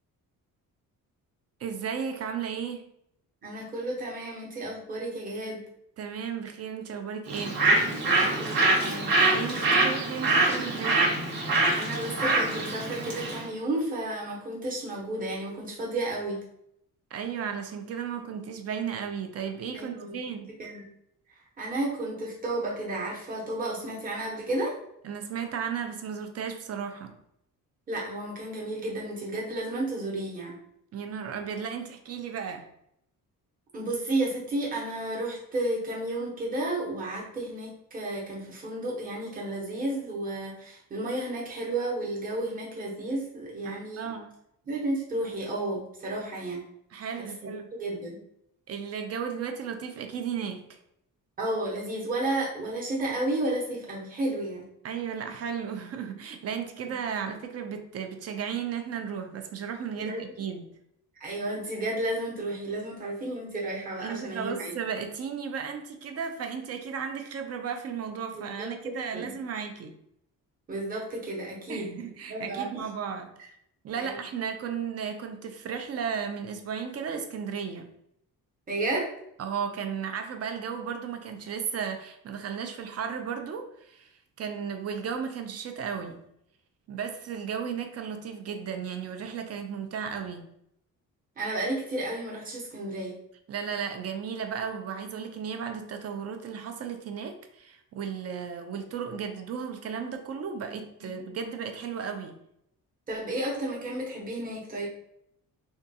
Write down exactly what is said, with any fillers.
ازيك عاملة ايه؟ انا كله تمام. انتي اخبارك يا جهاد؟ تمام بخير، انت اخبارك ايه؟ ايه مختفية فين الفترة اللي فاتت؟ انا بس كنت مسافره كده كام يوم فما كنتش موجوده، يعني ما كنتش فاضيه قوي. ايوه علشان كده ما كنتيش باينة قوي. طيب ايه كنت ايوه بالظبط فين؟ كده. انا كنت في طوبه كده، عارفه طوبه او سمعتي عنها قبل كده؟ انا سمعت عنها بس ما زرتهاش بصراحة. لا هو مكان جميل جدا، انتي بجد لازم تزوريه يعني. يا نهار ابيض، لا انت احكيلي بقى. بصي يا ستي، انا رحت كام يوم كده وقعدت هناك. كان في فندق يعني، كان لذيذ والمياه هناك حلوه والجو هناك لذيذ يعني. الله. انك انت تروحي اه بصراحه يعني حلو حلو. هتستمتعي جدا. الجو دلوقتي لطيف اكيد هناك. اه لذيذ، ولا ولا شتاء قوي ولا صيف قوي، حلو يعني. ايوه لا حلو. لا انت كده على فكرة بت... بتشجعيني ان احنا نروح، بس مش هروح من غيرك بجد. اكيد. ايوه انت بجد لازم تروحي، لازم تعرفيني وانت رايحه بقى انت عشان ايه خلاص معاكي. سبقتيني بقى، انت كده فانت اكيد عندك خبرة بقى في الموضوع، فانا بالظبط كده كده. لازم معاكي. بالظبط كده اكيد. اكيد مع بعض. لا لا ايوه احنا كن كنت في رحلة من اسبوعين كده اسكندرية. بجد. اه كان عارفة بقى الجو برضو ما كانش لسه، ما دخلناش في الحر برضو. كان والجو ما كانش شتاء قوي. بس الجو هناك كان لطيف جدا يعني، والرحلة كانت ممتعة قوي. انا بقالي كتير قوي ما رحتش اسكندريه. لا لا لا جميلة بقى، وعايزة اقولك ان هي بعد التطورات اللي حصلت هناك وال... والطرق جددوها والكلام ده كله، بقت بجد بقت حلوة قوي. طب ايه اكتر مكان بتحبيه هناك طيب؟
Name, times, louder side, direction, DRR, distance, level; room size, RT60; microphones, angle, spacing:
voice 1, 1.6-2.9 6.0-7.6 9.3-11.1 17.1-20.5 25.0-27.2 30.9-32.7 43.6-44.3 46.9-47.7 48.7-50.6 54.8-60.6 64.0-69.9 71.7-73.3 73.8-77.9 79.4-84.1 84.4-86.2 86.9-90.5 93.5-102.4, right 7 dB, 45° right, 5 dB, 0.4 m, -34 dB
voice 2, 3.4-5.6 8.1-9.1 11.7-16.4 19.7-20.2 20.6-20.9 21.6-24.7 27.9-30.6 33.7-44.1 44.7-46.6 47.4-48.2 51.4-54.6 60.0-60.2 61.2-64.7 68.3-68.7 69.1-69.3 70.7-71.9 72.3-72.8 74.0-74.2 78.7-79.1 91.4-93.2 101.0-101.2 103.1-104.9, right 1 dB, 25° right, -4 dB, 0.8 m, -32 dB
Bird, 7.3-13.4, right 2 dB, 85° right, 1.3 m, -24 dB
3.7 x 2.2 x 2.7 m, 0.74 s
cardioid pair, 165°, 35 cm